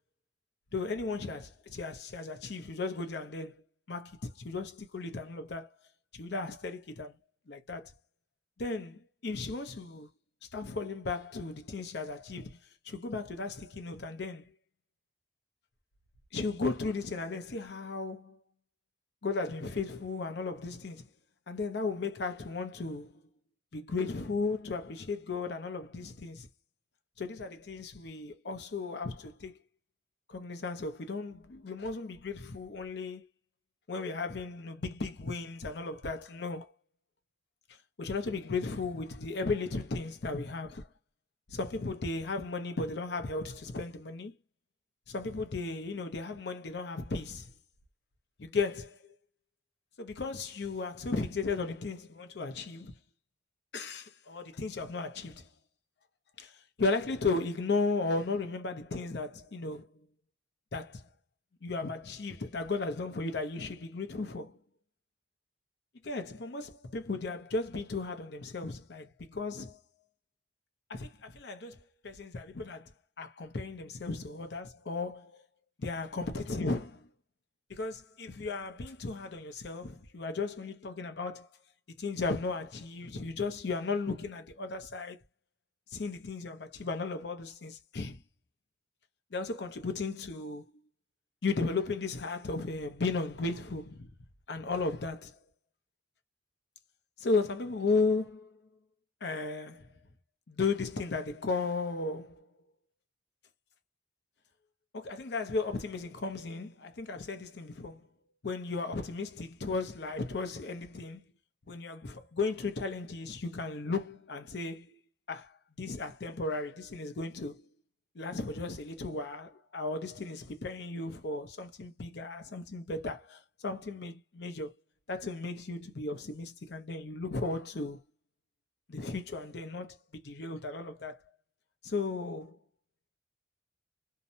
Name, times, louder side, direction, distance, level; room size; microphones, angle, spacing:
voice 1, 0.7-5.7 6.1-7.2 7.5-7.9 8.6-10.1 10.5-12.6 12.8-14.5 16.3-18.4 19.2-21.1 21.5-23.2 23.7-26.5 27.2-29.6 30.3-33.3 33.9-36.7 38.0-40.9 41.5-44.3 45.1-47.5 48.4-49.1 50.0-53.0 53.7-55.5 56.4-60.1 60.7-61.0 61.6-64.6 66.0-69.8 70.9-75.4 75.8-77.1 77.7-81.5 81.9-85.2 85.9-88.2 89.3-90.6 91.4-94.1 94.5-95.4 97.2-98.6 99.2-99.9 100.5-102.5 104.9-108.1 108.4-111.2 111.7-115.0 115.3-117.6 118.1-124.7 125.1-128.0 128.9-131.2 131.8-132.6, left 3 dB, 60° left, 0.6 m, -35 dB
2.8 x 2.1 x 2.5 m
head